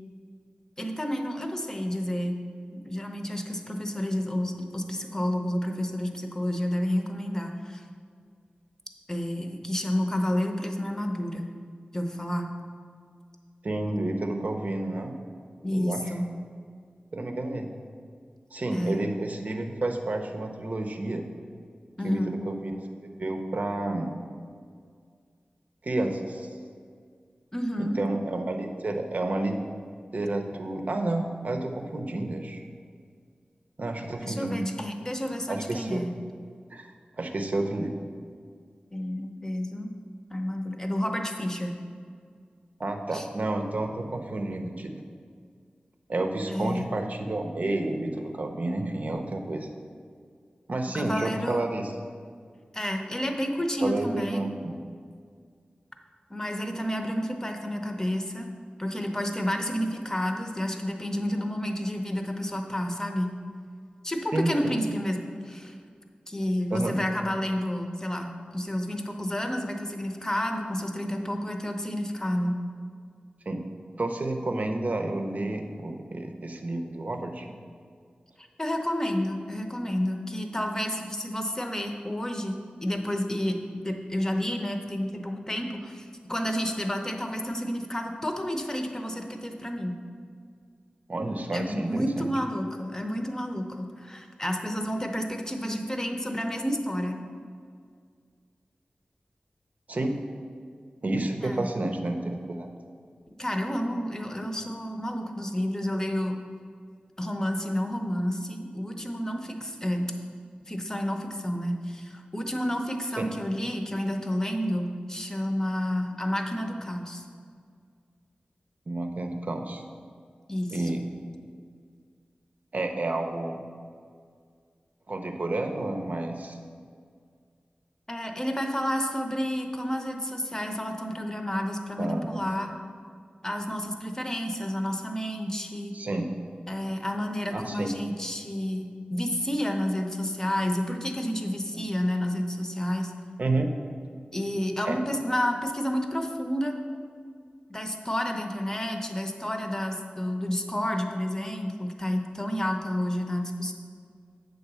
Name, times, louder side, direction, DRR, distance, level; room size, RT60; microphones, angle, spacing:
voice 1, 0.8-2.4 2.7-7.8 9.1-11.5 11.9-12.5 15.6-16.3 18.7-19.0 22.0-22.3 27.5-28.0 34.2-36.1 38.9-39.9 40.3-41.8 43.1-43.3 46.5-46.9 50.9-51.6 52.7-54.4 56.3-58.5 58.8-63.3 64.0-65.8 66.3-72.6 78.4-90.0 91.5-97.2 101.4-101.7 103.4-106.4 107.2-110.1 110.7-117.3 120.5-120.9 128.1-132.7 133.4-135.9 136.7-143.1 144.3-146.8 147.7-153.7, equal, 20° left, 4 dB, 0.8 m, -30 dB
voice 2, 13.6-15.1 15.7-16.1 17.1-17.7 18.5-21.2 22.0-24.2 25.8-26.5 27.8-29.6 30.1-32.6 33.8-34.6 35.5-36.0 36.7-36.9 37.2-37.9 42.8-44.9 46.1-49.7 50.7-51.9 53.8-54.8 64.3-64.8 66.7-67.0 73.5-73.6 73.9-77.5 91.1-92.3 99.9-100.2 101.0-102.7 113.2-113.3 118.9-119.8 120.7-121.0 122.7-123.6 125.1-126.6 132.0-132.4 135.9-136.3 137.5-137.9 141.7-141.9 143.4-143.7 144.9-145.0, right 2 dB, 55° right, 5 dB, 0.7 m, -30 dB
8.2 x 3.9 x 6.8 m, 2.1 s
wide cardioid pair, 90°, 3 cm